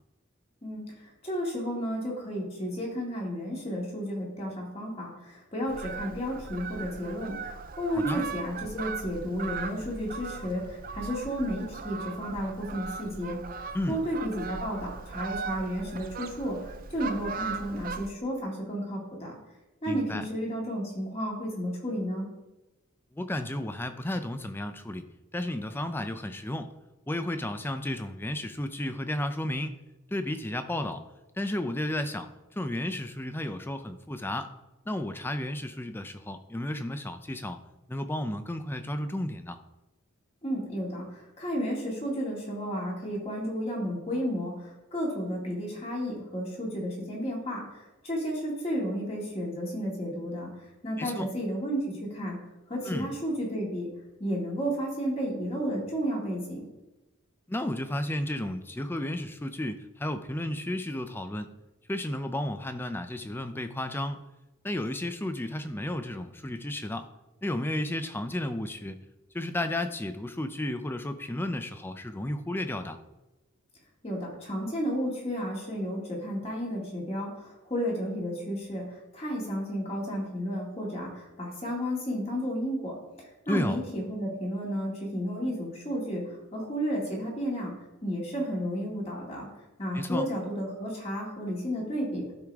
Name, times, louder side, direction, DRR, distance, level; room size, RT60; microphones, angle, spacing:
voice 1, 0.6-13.4 13.9-19.4 19.8-22.3 40.4-50.5 50.8-52.4 52.7-53.9 54.2-56.6 74.0-83.0 83.5-87.7 88.0-89.5 89.8-92.3, equal, 30° left, -3 dB, 2.3 m, -32 dB
Fowl, 5.7-18.1, right 5 dB, 40° right, 0.5 m, -39 dB
voice 2, 19.9-20.2 23.1-25.0 25.3-26.7 27.1-29.7 30.1-31.0 31.4-34.5 34.9-37.6 37.9-39.6 51.0-51.3 52.9-53.1 57.5-61.5 61.9-64.2 64.6-67.1 67.4-69.0 69.3-73.0 83.5-83.8 89.9-90.3, left 1 dB, 10° left, 9 dB, 0.4 m, -33 dB
12.5 x 5.0 x 3.5 m, 1.0 s
head